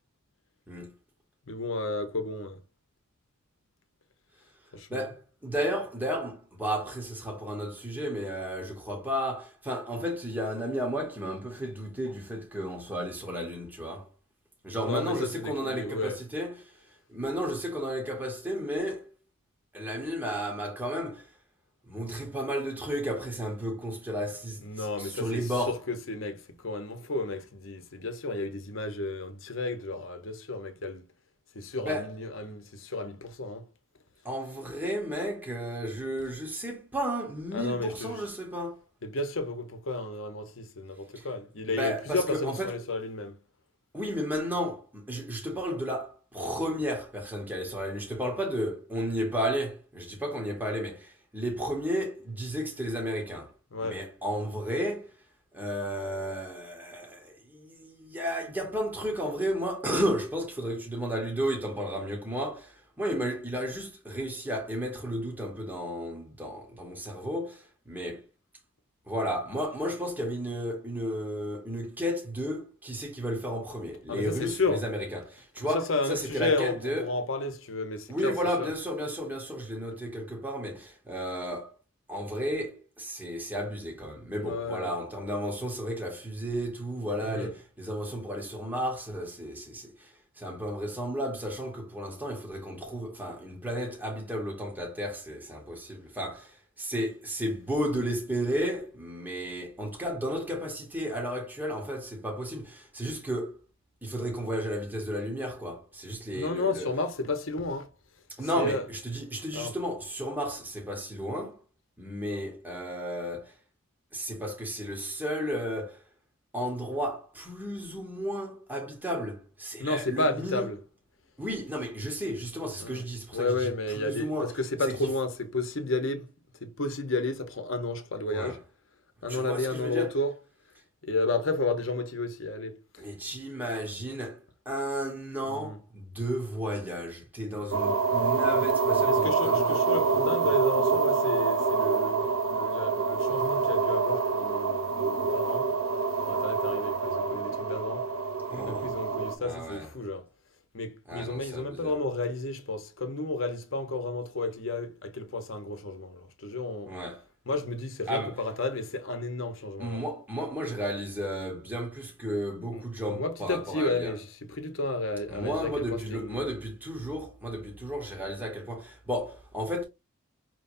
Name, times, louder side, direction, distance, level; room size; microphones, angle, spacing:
voice 1, 1.5-2.6 4.7-5.1 14.8-16.2 24.6-31.0 31.5-33.7 37.5-38.2 39.0-43.4 53.7-54.0 74.1-74.8 75.6-78.7 84.4-84.9 87.2-87.5 106.3-107.9 108.6-108.8 109.5-109.8 119.8-120.8 122.8-123.0 123.3-126.3 126.6-128.6 129.2-130.3 131.0-133.0 135.4-135.8 137.6-137.8 139.0-145.7 146.3-148.1 148.5-150.3 150.7-156.9 157.5-160.0 162.7-166.4, left 2 dB, 65° left, 0.9 m, -32 dB
voice 2, 4.9-14.1 14.6-16.7 17.1-19.1 19.7-21.3 21.9-25.8 31.8-32.1 34.2-38.8 41.1-41.3 41.7-42.8 43.9-53.5 53.8-55.1 55.5-68.2 69.1-77.1 78.1-81.7 82.1-103.6 104.0-106.9 108.3-111.6 112.0-113.6 114.1-116.0 116.5-120.6 121.4-123.7 123.9-124.5 124.8-124.9 128.3-128.6 129.3-130.1 133.0-139.9 148.5-149.0 149.4-149.9 151.1-152.0 156.9-157.2 158.1-158.4 159.8-164.2 165.3-169.8, equal, 10° right, 1.0 m, -33 dB
sound 1, 137.7-149.3, right 4 dB, 75° right, 0.7 m, -26 dB
5.5 x 3.0 x 2.6 m
head